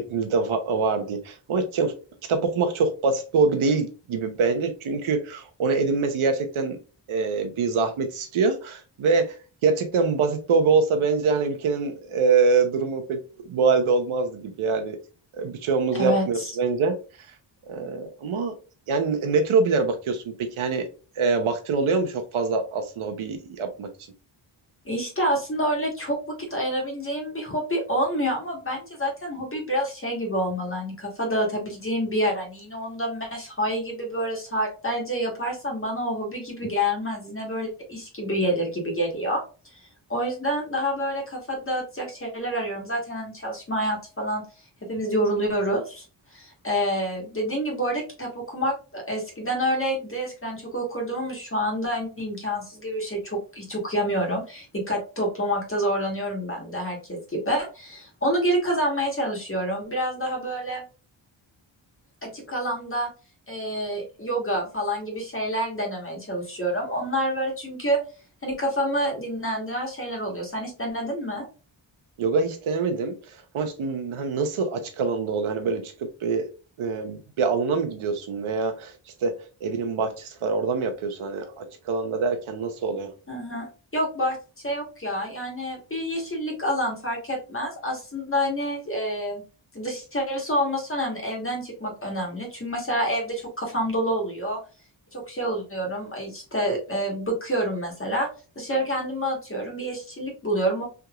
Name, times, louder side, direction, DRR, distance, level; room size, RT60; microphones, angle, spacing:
voice 1, 0.0-1.9 2.3-6.8 7.1-9.4 9.6-13.2 13.5-15.0 15.3-17.0 17.7-18.5 18.9-20.9 21.2-23.9 72.2-76.5 76.8-78.9 79.2-83.1, right 4 dB, 85° right, 5 dB, 0.8 m, -24 dB
voice 2, 16.0-16.5 24.8-39.4 40.1-44.4 44.9-46.0 46.3-60.8 62.2-63.1 63.5-68.0 68.4-71.5 83.3-84.4 84.6-89.4 89.7-94.6 95.1-98.3 98.5-100.8, equal, 25° left, -1 dB, 1.3 m, -28 dB
3.5 x 2.8 x 2.3 m, 0.34 s
wide cardioid pair, 115°, 48 cm